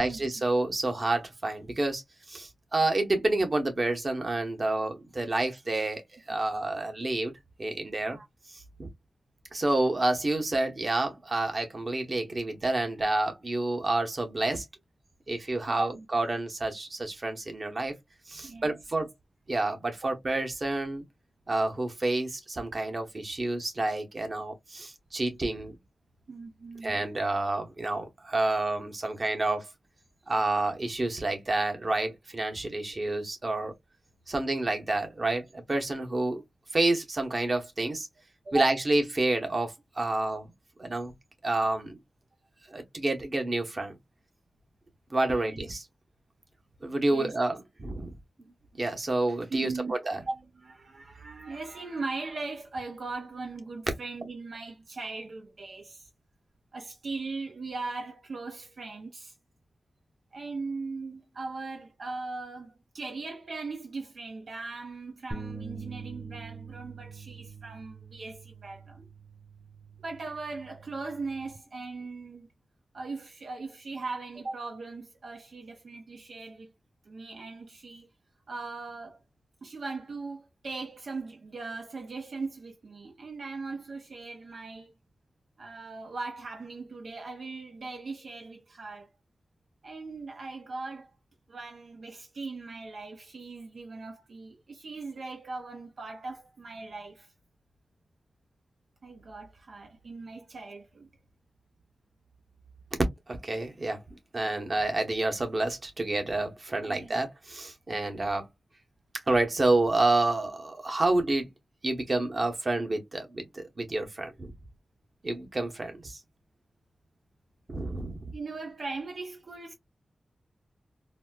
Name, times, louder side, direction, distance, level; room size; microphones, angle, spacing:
voice 1, 0.0-2.0 2.3-7.3 7.6-8.2 8.5-8.9 9.5-14.6 15.3-18.0 18.3-19.1 19.5-21.0 21.5-25.8 26.8-29.7 30.3-33.7 34.3-36.4 36.7-38.1 38.5-40.5 40.8-41.1 41.4-42.0 42.7-44.0 45.1-45.8 46.8-50.2 103.3-104.0 104.3-108.5 109.3-111.5 111.8-114.5 115.2-116.2 117.7-118.2, right 2 dB, 45° right, 1.0 m, -29 dB
voice 2, 15.7-16.1 18.4-18.7 20.0-20.1 26.3-27.1 38.4-38.7 40.9-41.0 45.3-45.7 47.1-47.3 49.5-56.1 56.7-59.3 60.3-69.1 70.0-72.5 72.9-76.7 77.1-78.1 78.5-79.2 79.6-84.9 85.6-89.1 89.8-91.1 91.5-97.3 99.0-101.1 106.8-107.1 118.3-119.7, right 3 dB, 70° right, 0.5 m, -39 dB
sound 1, 65.3-71.6, right 4 dB, 15° right, 0.9 m, -44 dB
4.1 x 2.0 x 2.2 m
wide cardioid pair, 65°, 0 cm